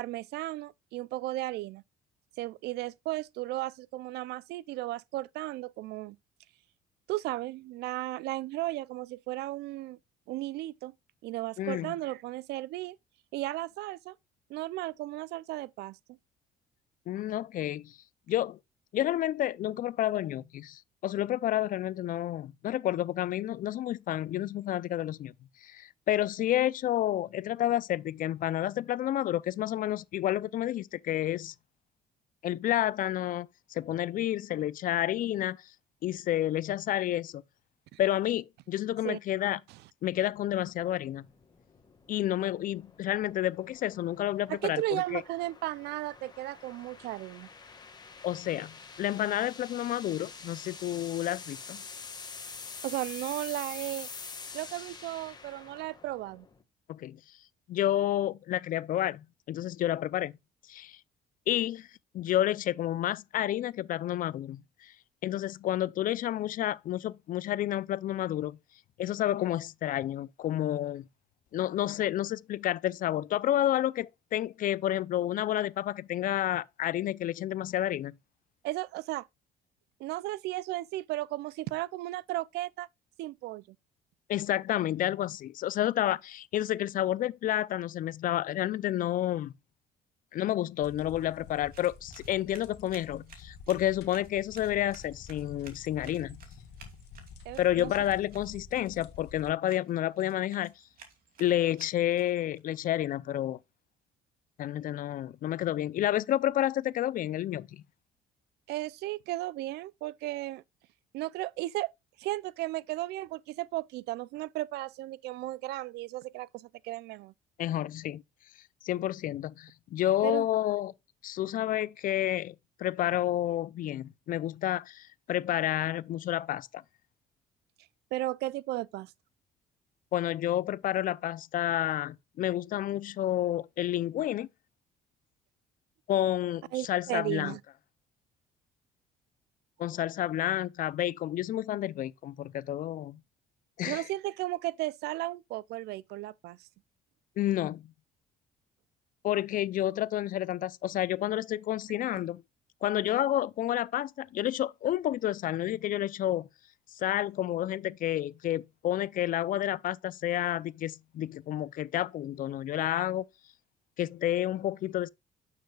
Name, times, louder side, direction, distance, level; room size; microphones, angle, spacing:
voice 1, 0.0-1.8 2.4-6.2 7.1-10.0 10.3-10.9 11.2-13.0 13.3-14.1 14.5-16.0 37.9-38.0 39.0-39.2 44.5-47.5 52.8-54.1 54.5-56.5 78.6-79.3 80.0-82.9 83.2-83.8 97.5-97.9 108.7-110.6 111.1-111.9 112.2-117.3 120.2-120.5 128.1-129.1 136.7-137.6 143.8-146.7, right 17 dB, 75° right, 0.4 m, -35 dB
voice 2, 11.6-11.9 17.1-18.0 18.3-18.6 18.9-25.3 25.6-31.5 32.4-35.6 36.0-37.4 38.0-39.6 40.0-41.3 42.1-45.2 48.2-51.8 56.9-57.2 57.7-60.3 60.7-61.0 61.5-61.9 62.1-64.9 65.2-68.6 69.0-71.0 71.5-78.2 84.3-89.5 90.3-96.4 97.6-100.7 101.4-103.6 104.6-107.8 117.6-118.2 118.8-120.9 121.2-126.8 130.1-134.5 136.1-137.5 139.8-143.2 143.8-144.0 147.4-147.9 149.2-152.4 152.8-156.5 157.0-163.3 164.0-165.1, left 12 dB, 55° left, 0.5 m, -30 dB
Sweep (Centre to wide Pan), 40.4-56.6, left 5 dB, 25° left, 1.6 m, -47 dB
sound 1, 90.8-99.5, left 5 dB, 80° left, 1.5 m, -49 dB
sound 2, 91.4-102.6, right 5 dB, 60° right, 2.6 m, -56 dB
9.3 x 6.8 x 2.3 m
cardioid pair, 110°, 17 cm